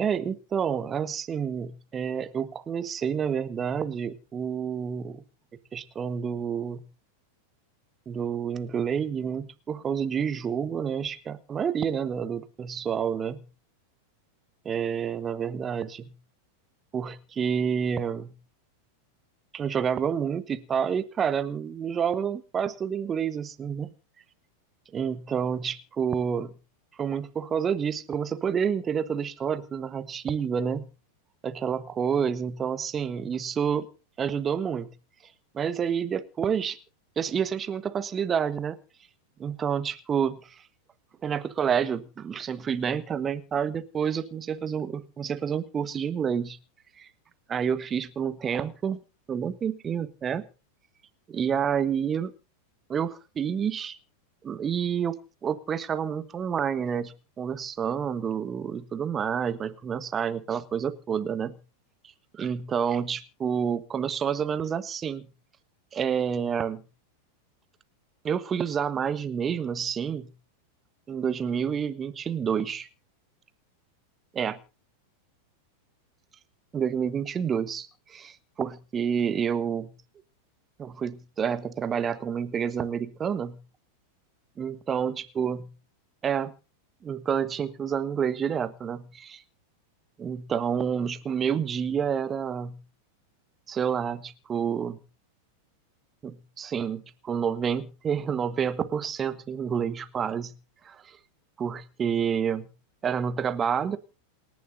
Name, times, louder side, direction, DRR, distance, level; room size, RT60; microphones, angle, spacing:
voice 1, 0.0-5.2 5.7-6.8 8.1-13.4 14.6-16.1 16.9-18.3 19.5-23.9 24.9-26.5 27.0-30.8 31.4-33.9 34.2-34.9 35.5-36.8 37.2-38.8 39.4-40.6 41.2-46.6 47.0-47.1 47.5-49.0 49.3-50.4 51.3-52.3 52.9-54.0 54.4-61.6 62.3-65.3 65.9-66.8 68.2-70.3 71.1-72.9 74.3-74.6 76.7-77.8 78.1-79.9 80.8-83.6 84.6-85.6 86.2-86.5 87.0-89.4 90.2-92.8 93.7-95.0 96.2-100.5 100.8-101.2 101.6-102.7 103.0-104.0, right 7 dB, 20° right, 14 dB, 1.3 m, -29 dB
28.0 x 11.0 x 2.7 m, 0.34 s
figure-of-eight pair, 90°, 0 cm